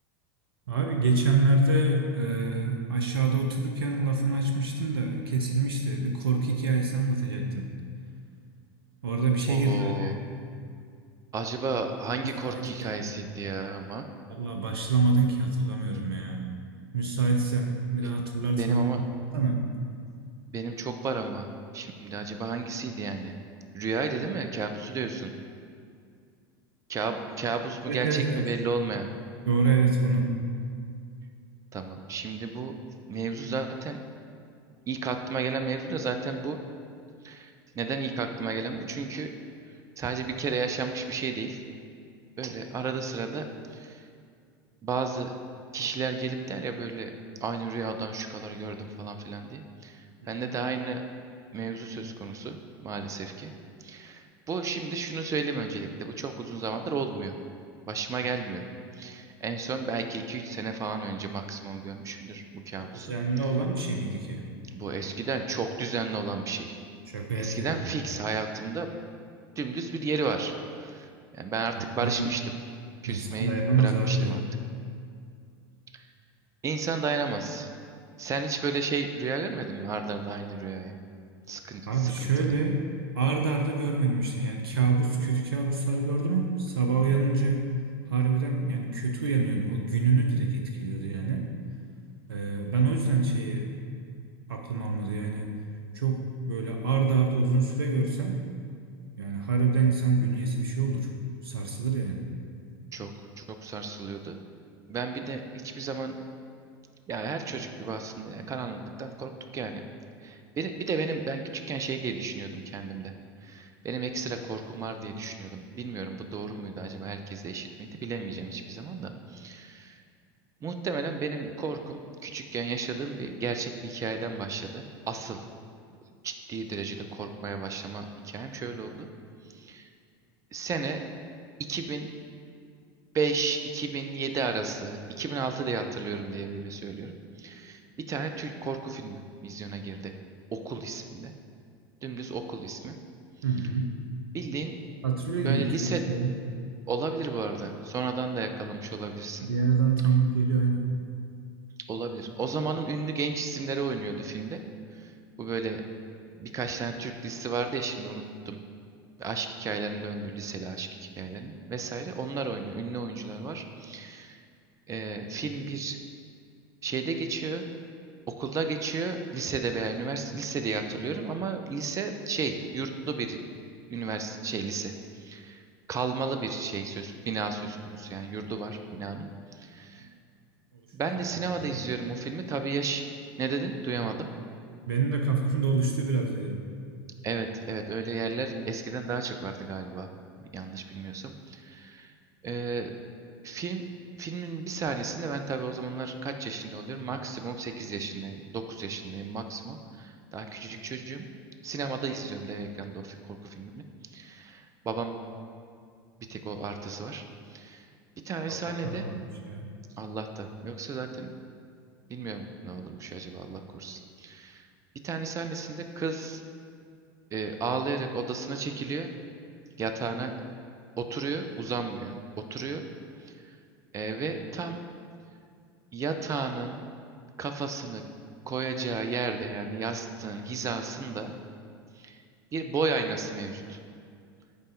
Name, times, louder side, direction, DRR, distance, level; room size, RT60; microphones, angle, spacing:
voice 1, 0.7-7.7 9.0-10.1 12.2-13.1 14.3-16.4 16.9-18.8 19.3-19.7 27.9-28.5 29.5-30.4 50.2-50.5 62.9-64.4 67.1-68.0 71.7-72.3 73.1-74.4 81.9-82.8 83.2-87.7 88.1-91.5 92.3-93.7 94.5-95.5 95.9-98.4 99.2-101.1 101.4-102.3 143.4-143.9 145.0-146.3 149.4-150.8 161.9-162.0 180.0-180.1 181.6-181.8 184.0-184.1 184.9-186.6 208.5-209.7, right 4 dB, 75° right, 2 dB, 0.5 m, -26 dB
voice 2, 9.5-10.1 11.3-14.0 18.6-19.0 20.5-21.5 21.7-23.3 23.7-25.3 26.9-29.1 31.7-32.7 33.1-34.0 34.9-36.6 37.2-39.3 40.0-41.6 42.4-43.5 43.7-44.0 44.8-45.3 45.7-47.1 47.4-51.0 51.5-52.6 52.8-53.5 53.8-57.3 57.9-58.7 58.9-63.1 64.7-66.8 67.4-68.9 69.6-71.1 71.3-72.5 73.0-73.5 73.8-74.4 75.9-76.0 76.6-77.7 78.2-80.9 81.5-82.5 102.9-103.1 103.4-104.4 104.9-106.1 107.1-109.8 110.2-113.1 113.4-120.0 120.6-125.5 126.2-129.1 129.5-129.9 130.5-131.0 131.7-132.1 133.1-137.8 138.1-140.1 140.5-141.3 142.0-143.0 144.3-144.8 145.4-146.0 146.9-149.5 151.9-154.6 154.9-155.1 155.4-155.8 156.4-158.6 159.2-164.4 164.9-166.0 166.8-167.6 168.3-173.4 173.9-174.9 175.2-175.6 175.9-179.3 179.6-180.1 180.9-183.0 183.4-184.3 187.2-190.1 190.5-192.1 192.4-192.9 193.4-193.8 194.2-201.3 201.6-203.8 204.1-205.1 206.3-207.2 207.5-207.9 208.2-209.1 210.0-211.3 212.1-214.7 215.0-216.4 217.3-219.1 219.8-220.3 221.0-222.9 223.2-223.5 223.9-224.8 225.9-226.8 227.4-228.0 228.5-231.3 232.0-232.2 232.5-233.8, right 4 dB, 25° right, 7 dB, 0.5 m, -33 dB
5.2 x 4.2 x 5.1 m, 2.3 s
figure-of-eight pair, 80°, 13 cm